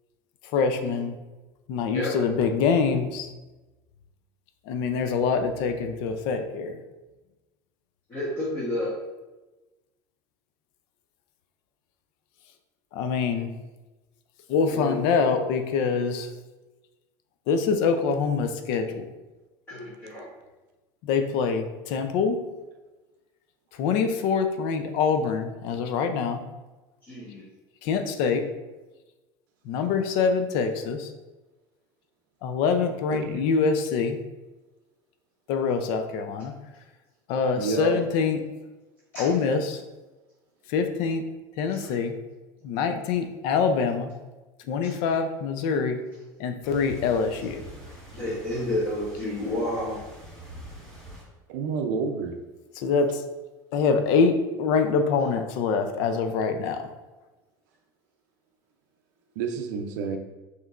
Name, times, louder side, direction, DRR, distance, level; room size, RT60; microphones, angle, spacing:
voice 1, 0.5-1.2 1.7-3.3 4.7-6.8 12.9-13.5 14.5-16.3 17.5-19.1 21.0-22.4 23.7-26.4 27.8-28.5 29.7-31.1 32.4-34.2 35.5-36.5 37.3-38.4 39.2-39.8 40.7-41.2 41.6-42.1 42.6-44.1 44.7-46.0 46.4-47.6 52.8-53.2 53.7-56.9, left 5 dB, 55° left, 7 dB, 0.5 m, -25 dB
voice 2, 1.8-2.1 8.1-8.9 14.7-15.0 19.7-20.3 27.1-27.4 39.1-39.3 41.7-41.9 44.8-44.9 48.1-50.0, left 1 dB, 25° left, -9 dB, 1.0 m, -30 dB
voice 3, 37.6-38.0 51.5-52.3 59.4-60.2, right 5 dB, 85° right, 4 dB, 0.5 m, -29 dB
sound 1, 46.6-51.2, right 1 dB, 5° left, 1.3 m, -44 dB
5.4 x 3.1 x 2.4 m, 1.1 s
cardioid pair, 165°, 10 cm